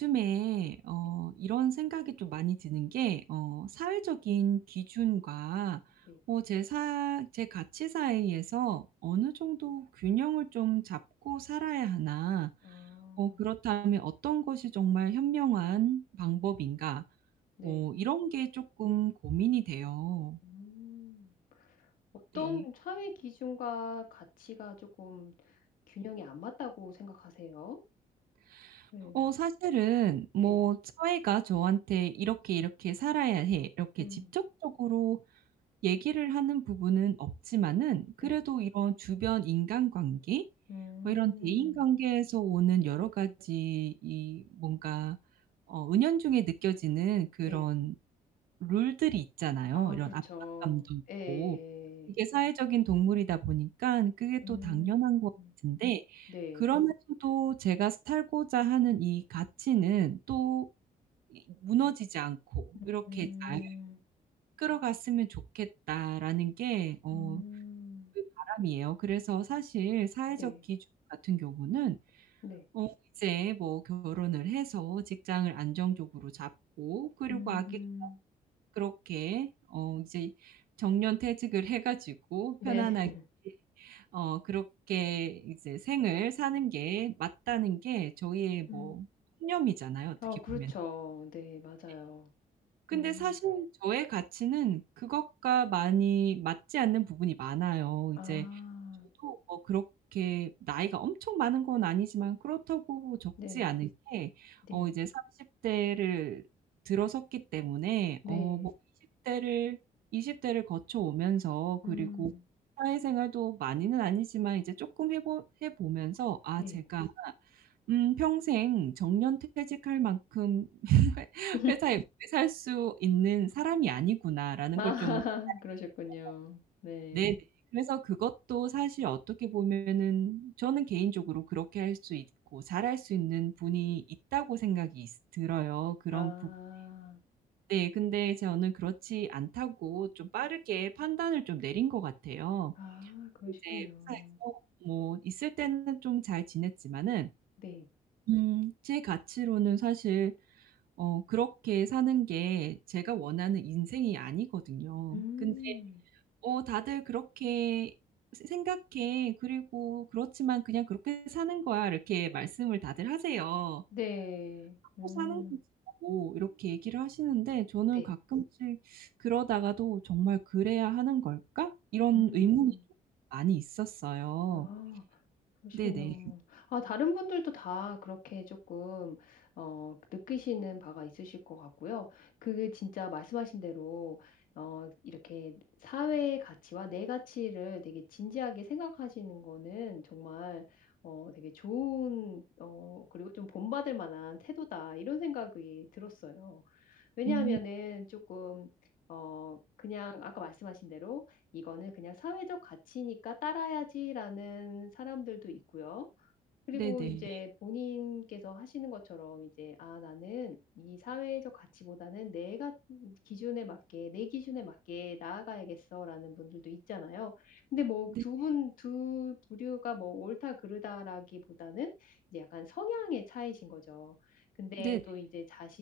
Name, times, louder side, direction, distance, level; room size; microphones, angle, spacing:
voice 1, 0.0-5.8 6.3-12.5 13.2-17.0 17.6-20.4 22.3-22.6 28.5-28.9 29.1-35.2 35.8-40.5 41.0-45.2 45.7-47.9 48.6-50.2 50.6-51.0 51.3-51.6 52.2-55.3 55.6-56.3 56.6-56.9 57.2-60.7 61.3-63.7 64.6-67.4 68.1-70.8 71.2-72.0 72.7-76.5 76.8-77.7 78.0-78.1 78.8-83.1 83.8-89.1 89.4-90.2 90.5-90.7 92.9-98.5 99.2-105.2 105.6-106.4 106.9-108.7 109.3-109.8 110.1-112.3 112.8-117.3 117.9-125.2 127.1-127.4 127.7-132.2 132.5-134.0 134.3-136.3 137.7-142.7 143.6-144.5 144.8-147.3 148.3-150.4 151.0-155.8 156.4-157.9 158.4-163.8 165.0-165.4 166.0-172.7 173.3-174.7 175.7-176.1 197.3-197.6 206.7-207.3 224.8-225.0, right 12 dB, 85° right, 0.8 m, -32 dB
voice 2, 12.6-13.4 17.6-17.8 20.4-21.3 21.6-21.7 22.3-25.3 25.9-27.8 28.9-29.2 30.4-30.6 34.0-34.3 38.2-38.4 40.7-41.9 47.5-47.7 49.7-50.8 51.1-52.2 54.4-54.9 55.4-55.5 56.3-56.6 62.7-64.0 67.1-68.1 70.4-70.6 72.4-72.6 77.3-78.2 82.6-83.2 88.7-89.0 90.2-92.3 92.9-93.3 98.1-99.1 103.4-103.7 104.7-104.9 108.2-108.7 111.8-112.4 116.6-116.8 121.5-121.7 124.7-127.4 136.1-137.2 142.8-144.4 147.6-147.9 155.1-156.0 163.9-165.6 167.9-168.1 172.1-172.8 174.5-175.0 175.6-198.7 199.1-201.2 201.5-206.1 206.7-225.8, left 7 dB, 70° left, 2.1 m, -40 dB
12.0 x 6.1 x 2.6 m
cardioid pair, 175°, 15 cm